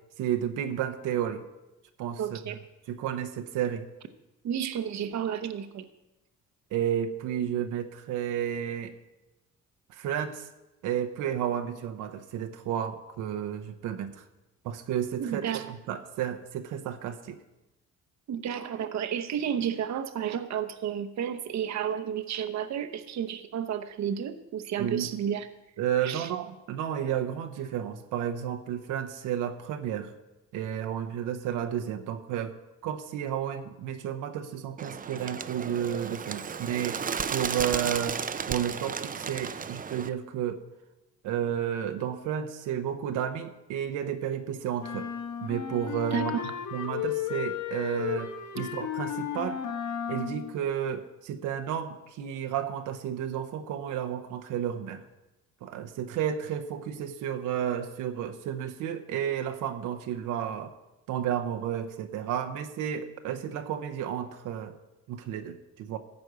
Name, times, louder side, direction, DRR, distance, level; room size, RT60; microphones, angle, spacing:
voice 1, 0.2-1.4 2.0-2.6 2.9-3.9 6.7-8.9 9.9-10.5 10.8-14.2 14.6-15.4 15.7-17.4 24.8-25.1 25.8-30.1 30.5-32.5 32.8-37.0 37.3-38.2 38.5-40.6 41.2-45.1 45.4-46.3 46.7-49.6 50.1-55.0 55.6-60.7 61.1-64.8 65.1-66.0, right 9 dB, 90° right, 6 dB, 0.9 m, -32 dB
voice 2, 2.2-2.6 4.4-5.8 15.2-15.7 18.3-25.5 26.0-26.3 46.1-46.4 48.6-48.7, right 9 dB, 65° right, 8 dB, 0.9 m, -32 dB
Bird, 34.8-40.1, right 6 dB, 30° right, 0.6 m, -34 dB
Clarinet - Asharp major - bad-tempo-legato-rhythm, 44.8-50.5, left 9 dB, 70° left, 1.3 m, -34 dB
14.5 x 5.3 x 8.0 m, 0.99 s
cardioid pair, 90°, 30 cm